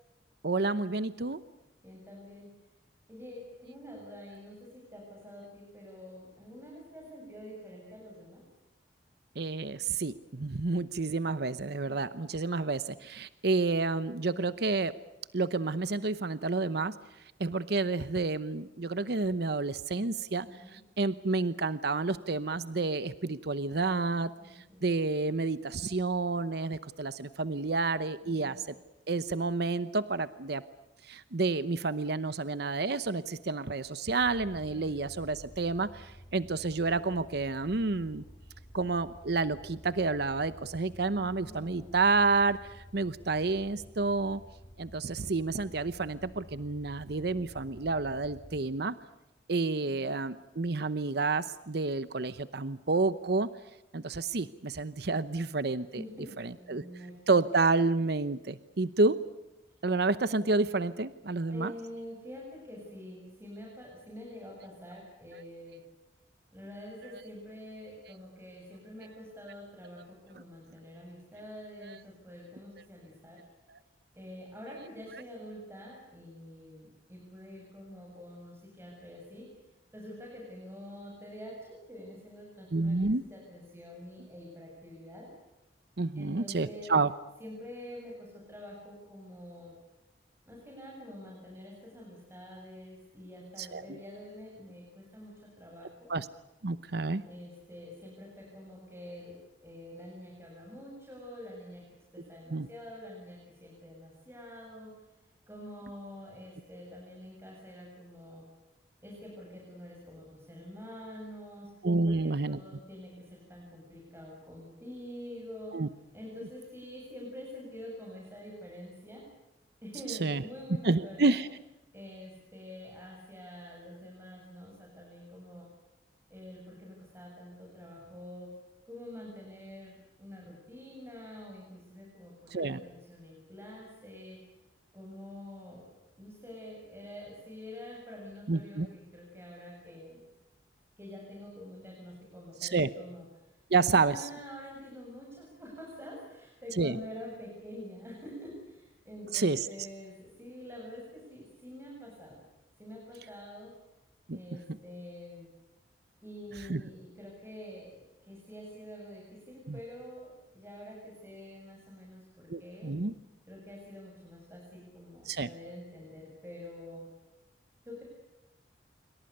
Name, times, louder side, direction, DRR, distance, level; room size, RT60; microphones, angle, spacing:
voice 1, 0.4-1.4 9.4-14.9 15.3-16.9 17.2-20.5 20.7-28.7 29.1-30.6 31.0-38.2 38.7-44.4 44.8-49.0 49.5-53.5 53.9-56.0 56.4-56.8 57.3-59.2 59.8-61.7 71.8-72.0 73.7-73.8 82.7-83.2 86.0-87.1 93.6-93.8 96.1-96.3 96.6-97.2 102.5-102.7 111.8-112.6 115.7-115.9 120.1-120.4 120.8-121.5 132.5-132.8 138.5-138.9 142.6-142.9 143.7-144.3 146.7-147.0 149.3-149.7 154.3-154.4 154.7-154.8 156.6-156.8 159.7-159.8 162.5-163.1 165.2-165.5, right 3 dB, 65° right, 14 dB, 0.9 m, -30 dB
voice 2, 1.8-2.5 3.1-8.4 20.4-20.8 24.4-25.0 28.2-28.7 34.7-34.9 41.4-42.0 55.9-57.5 61.5-65.8 66.5-73.4 74.2-79.5 79.9-83.0 83.3-85.3 86.1-86.9 87.4-89.7 90.5-96.1 97.2-101.8 102.1-104.9 105.5-108.4 109.0-111.7 112.1-115.7 116.1-119.2 119.8-121.4 121.9-125.7 126.3-128.5 128.9-134.4 134.9-140.2 141.0-143.2 143.9-152.4 152.8-153.7 154.3-155.5 156.2-163.0 163.5-167.0 167.8-168.0, left 1 dB, 15° right, -2 dB, 7.4 m, -47 dB
sound 1, 34.2-48.7, equal, 25° left, 3.9 m, -52 dB
27.5 x 24.5 x 6.8 m, 0.99 s
head